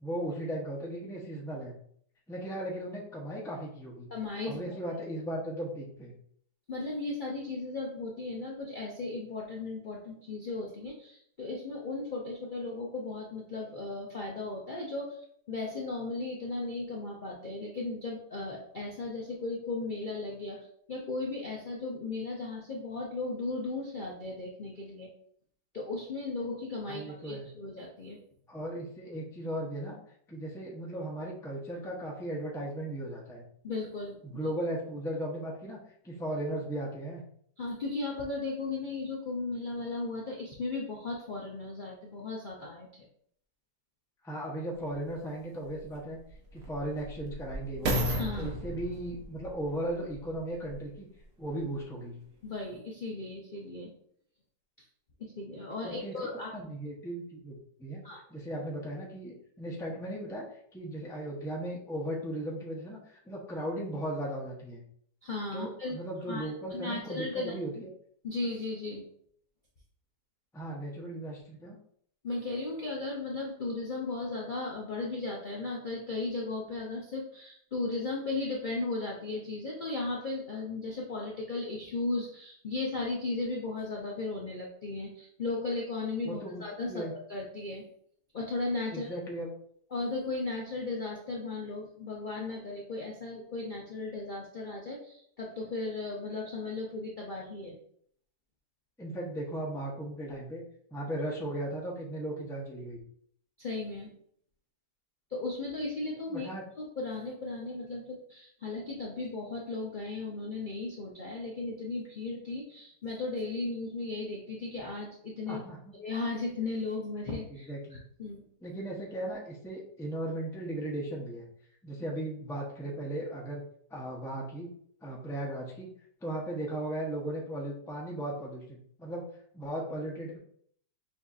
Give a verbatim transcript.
वो उसी टाइप का होता है क्योंकि ये सीजनल है. लेकिन हाँ, लेकिन उन्हें कमाई काफी की होगी. कमाई तो ऑब्वियस सी बहुत बात है, है। इस बार तो एकदम पीक पे. मतलब ये सारी चीजें जब होती है ना, कुछ ऐसे इम्पोर्टेंट इम्पोर्टेंट चीजें होती हैं, तो इसमें उन छोटे छोटे लोगों को बहुत मतलब अ, फायदा होता है, जो वैसे नॉर्मली इतना नहीं कमा पाते हैं। लेकिन जब अ, ऐसा जैसे कोई कुंभ मेला लग गया, या कोई भी ऐसा जो मेला जहाँ से बहुत लोग दूर दूर से आते हैं देखने के लिए, तो उसमें इन लोगों की हाँ कमाई ये तो काफी है. अच्छी हो जाती है। और इससे एक चीज और भी है ना, कि जैसे मतलब हमारी कल्चर का काफी एडवर्टाइजमेंट भी हो जाता है. बिल्कुल। ग्लोबल एक्सपोजर जो आपने बात की ना, कि फॉरेनर्स भी आते हैं. हाँ, क्योंकि आप अगर देखोगे ना, ये जो कुंभ मेला वाला हुआ था, इसमें भी बहुत फॉरेनर्स आए थे, बहुत ज्यादा आए थे। हाँ, अभी जब फॉरेनर्स आएंगे तो ऑब्वियस बात है कि फॉरेन एक्सचेंज कराएंगे ही वो. तो हाँ, इससे भी मतलब ओवरऑल जो इकोनॉमी है कंट्री की, वो भी बूस्ट होगी. वही इसीलिए इसीलिए इसीलिए और एक लेकिन तो इसके कुछ ना आप। नेगेटिव चीजें भी हैं. हाँ, जैसे आपने बताया ना कि मैंने स्टार्ट में नहीं बताया कि जैसे अयोध्या में ओवर टूरिज्म की वजह से ना मतलब क्राउडिंग बहुत ज्यादा हो जाती है. हाँ, तो फिर मतलब जो हाँ, लोकल्स है ना उनको नेचुरल दिक्कत भी होती है. जी जी जी। हाँ, नेचुरल डिजास्टर क्या. मैं कह रही हूँ कि अगर मतलब टूरिज्म बहुत ज्यादा बढ़ भी जाता है ना, कई कई जगहों पे अगर सिर्फ टूरिज्म पे ही डिपेंड हो जाती है चीजें, तो यहाँ पे अ, जैसे पॉलिटिकल इश्यूज, ये सारी चीजें भी बहुत ज्यादा फिर होने लगती हैं। लोकल इकोनॉमी वो तो बहुत ज्यादा होती है. सफर करती है। और थोड़ा नेचुरल, एग्जैक्टली exactly. और अगर कोई नेचुरल डिजास्टर मान लो, भगवान ना करे कोई ऐसा कोई नेचुरल डिजास्टर आ जाए, तब तो फिर अ, मतलब समझ लो पूरी तबाही है। इनफैक्ट देखो आप महाकुंभ के टाइम पे वहां पे रश हो गया था तो कितने लोग की जान चली गई. सही में। तो उसमें तो इसीलिए तो मेन बट हाँ. जो पुराने पुराने मतलब जो, हालांकि तब भी बहुत लोग गए हैं, उन्होंने नहीं सोचा है, लेकिन इतनी भीड़ थी। मैं तो डेली न्यूज में यही देखती थी कि आज इतने लोग मरे, आज इतने लोग मरे। Exactly exactly. हम्म। लेकिन ऐसे क्या है ना, इससे इन्वायरमेंटल डिग्रेडेशन भी है. जैसे अभी बात करें पहले अगर आ, वहाँ की आ, प्रयागराज की, तो वहाँ पे देखा होगा यार लोगों ने pollu- पानी बहुत पॉल्यूटेड, मतलब बहुत पॉल्यूटेड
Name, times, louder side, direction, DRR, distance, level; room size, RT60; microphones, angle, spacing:
voice 1, 0.0-1.8 2.3-4.1 4.4-6.1 26.9-27.5 28.5-30.0 30.3-33.4 34.2-35.8 36.0-37.2 44.2-46.2 46.5-48.0 48.4-51.1 51.4-52.2 55.8-56.2 56.5-58.0 58.3-63.0 63.3-64.8 65.5-67.9 70.5-71.8 86.2-87.1 88.9-89.5 99.0-100.6 100.9-103.0 106.3-106.6 115.5-115.9 117.5-118.0 118.6-121.4 121.8-123.6 123.9-124.7 125.0-125.9 126.2-129.3 129.5-130.4, right 1 dB, 5° left, -2 dB, 0.4 m, -37 dB
voice 2, 4.1-4.6 6.7-20.6 20.9-25.1 25.7-28.2 33.6-34.2 37.6-43.0 48.1-48.5 52.4-53.9 55.2-56.5 58.0-58.2 65.2-66.0 66.3-67.5 68.2-69.1 72.2-87.0 87.3-87.9 88.3-89.2 89.9-97.8 103.6-104.1 105.3-106.5 106.8-115.6 116.0-118.4, left 3 dB, 55° left, -3 dB, 0.5 m, -36 dB
sound 1, 44.8-44.9 45.6-50.9 51.6-51.7, right 1 dB, 65° right, 1.2 m, -35 dB
6.3 x 2.7 x 2.4 m, 0.64 s
omnidirectional pair, 1.8 m